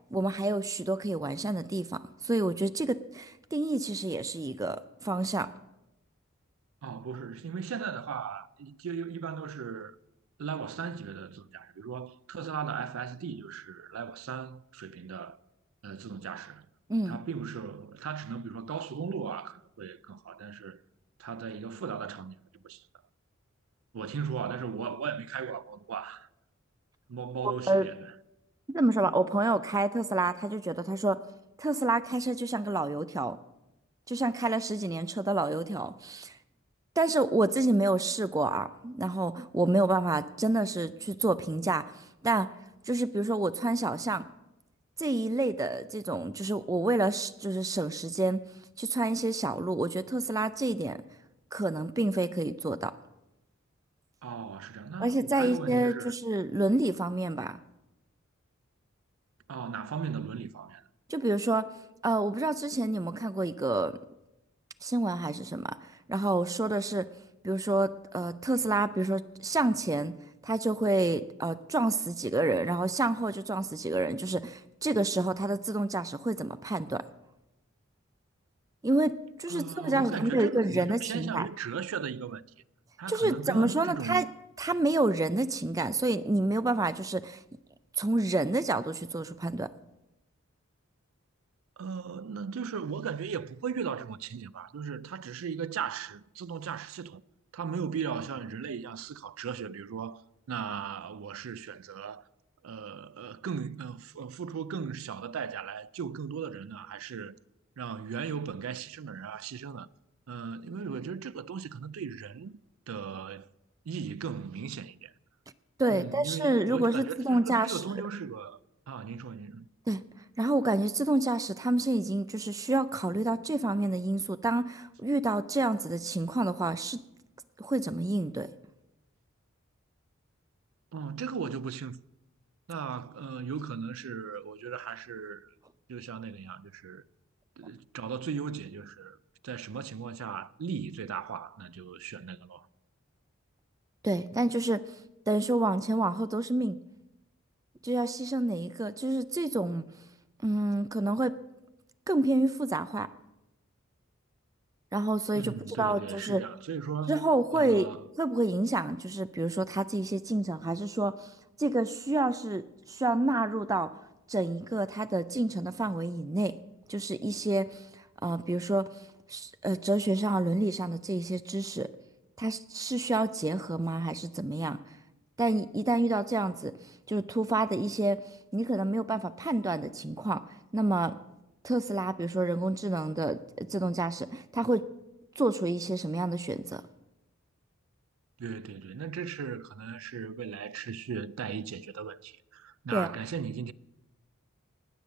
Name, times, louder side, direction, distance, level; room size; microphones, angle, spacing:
voice 1, 0.1-5.5 16.9-17.2 27.7-27.9 28.7-31.2 31.6-33.4 34.1-36.3 37.0-41.9 42.2-42.5 42.9-44.3 45.0-48.4 48.8-51.0 51.5-52.9 55.0-57.6 61.1-61.7 62.0-64.0 64.8-65.8 66.1-67.1 67.4-70.1 70.4-77.0 78.8-81.5 83.1-84.3 84.6-87.4 88.0-89.7 115.8-117.8 119.9-120.0 120.4-127.0 127.6-128.5 144.0-144.8 145.3-146.8 147.8-149.8 150.4-151.4 152.1-153.1 154.9-156.4 157.1-157.9 158.2-161.2 161.6-164.0 164.3-166.5 166.9-167.8 168.2-168.9 169.3-171.9 172.4-174.8 175.4-176.7 177.1-178.2 178.5-180.4 180.7-181.1 181.6-184.9 185.4-186.8 192.9-193.1, right 2 dB, 15° right, 0.4 m, -28 dB
voice 2, 6.8-10.0 10.4-15.4 15.8-16.7 17.1-20.8 21.2-22.4 22.6-22.9 23.9-26.3 27.1-28.1 54.2-56.2 59.5-60.8 79.5-82.4 83.0-84.3 91.8-97.2 97.5-100.2 100.5-102.3 102.6-107.4 107.8-109.9 110.3-112.6 112.9-113.5 113.9-115.1 115.9-118.6 118.9-119.7 130.9-132.0 132.7-135.5 135.9-137.0 137.6-139.2 139.4-142.7 155.3-157.3 157.5-158.0 188.4-193.7, right 6 dB, 85° right, 0.4 m, -37 dB
19.5 x 6.8 x 6.3 m
head